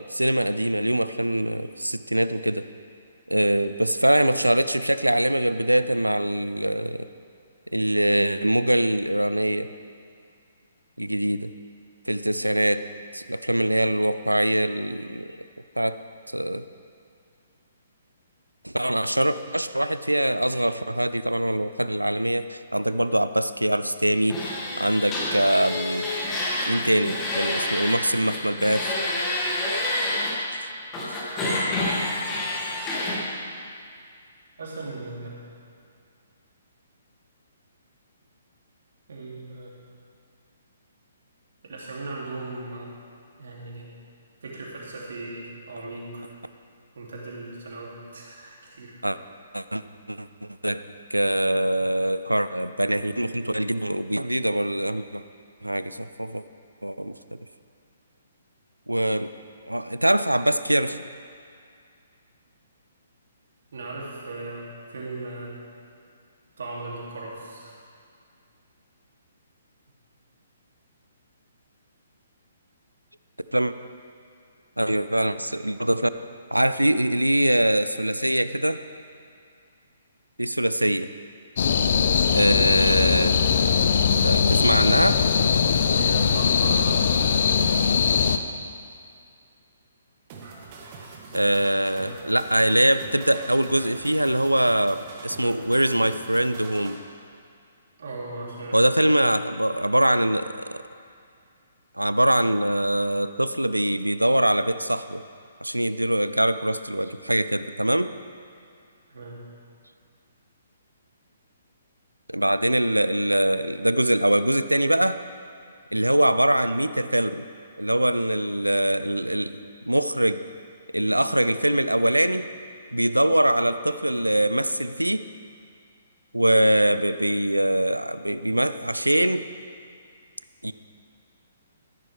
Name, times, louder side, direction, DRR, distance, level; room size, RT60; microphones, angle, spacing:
voice 1, 0.0-2.7 3.3-7.1 7.7-9.7 11.0-11.5 12.1-12.9 13.1-15.4 15.8-16.0 16.3-16.6 18.6-24.5 24.8-26.1 26.7-28.9 49.0-49.2 49.5-49.8 50.1-50.8 51.1-55.2 55.6-56.4 56.8-57.2 58.9-59.3 59.7-61.0 73.5-73.7 74.8-76.1 76.5-78.8 80.4-81.1 82.3-83.4 84.2-85.2 91.3-97.0 98.7-100.8 102.0-105.2 105.6-108.1 112.3-115.2 115.9-117.5 117.8-119.6 119.9-120.4 120.9-122.5 122.9-125.3 126.3-129.5 130.6-130.7, right 1 dB, 90° right, 13 dB, 0.4 m, -23 dB
sound 1, 24.3-28.0 28.2-30.3 30.9-33.2, left 1 dB, 20° left, 2.5 m, -28 dB
voice 2, 34.6-35.4 39.1-39.8 41.6-43.0 43.4-43.9 44.4-46.3 46.9-49.0 63.7-65.5 66.6-67.7 85.8-87.7 98.0-99.3 109.1-109.4, right 2 dB, 60° right, -4 dB, 3.0 m, -37 dB
sound 2, 81.6-88.4, left 6 dB, 50° left, 0.6 m, -21 dB
sound 3, 90.3-97.0, right 4 dB, 35° right, 1.6 m, -43 dB
14.0 x 10.5 x 3.5 m, 2.3 s
figure-of-eight pair, 130°, 0 cm